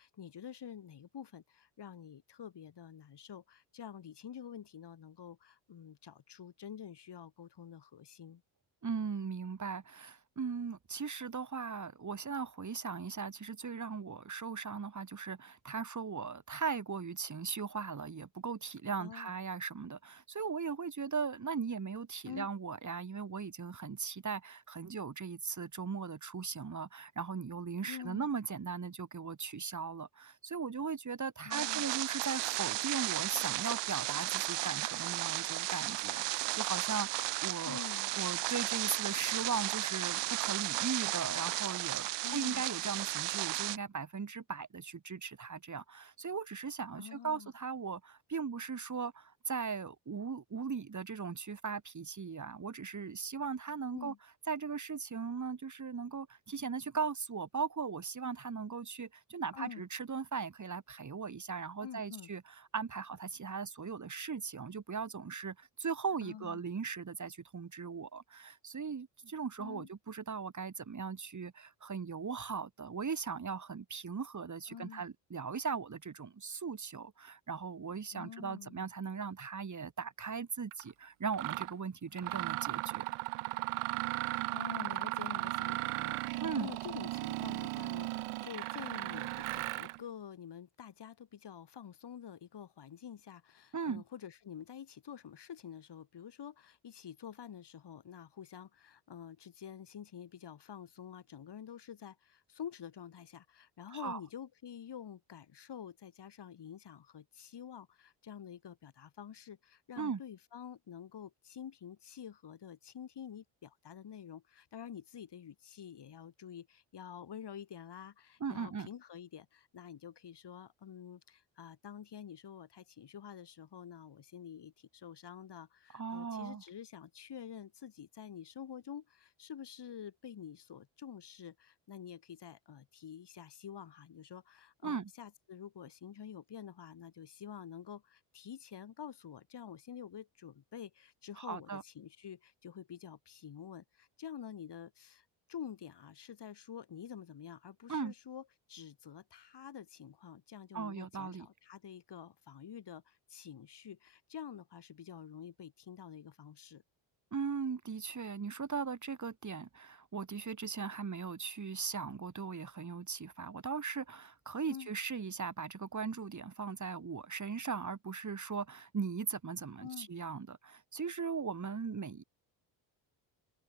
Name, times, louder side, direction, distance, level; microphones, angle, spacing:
voice 1, 0.0-8.4 19.0-19.4 22.2-22.5 27.8-28.3 31.4-31.9 37.6-38.1 42.2-42.6 47.0-47.5 53.9-54.2 59.5-59.8 61.8-62.3 66.2-66.6 69.6-69.9 74.7-75.0 78.1-78.8 84.5-156.8 164.7-164.9 169.8-170.1, left 8 dB, 55° left, 5.1 m, -48 dB
voice 2, 8.8-54.1 54.5-62.4 62.7-83.2 86.4-86.7 93.7-94.0 103.9-104.2 110.0-110.2 118.4-118.9 125.9-126.6 134.8-135.1 141.4-141.8 147.9-148.1 150.7-151.5 157.3-172.2, right 6 dB, 35° right, 3.3 m, -38 dB
sound 1, 31.5-43.8, right 17 dB, 60° right, 0.6 m, -34 dB
Mechanisms, 80.7-80.8 81.3-81.7 82.2-90.0, right 20 dB, 80° right, 1.8 m, -36 dB
supercardioid pair, 65°, 49 cm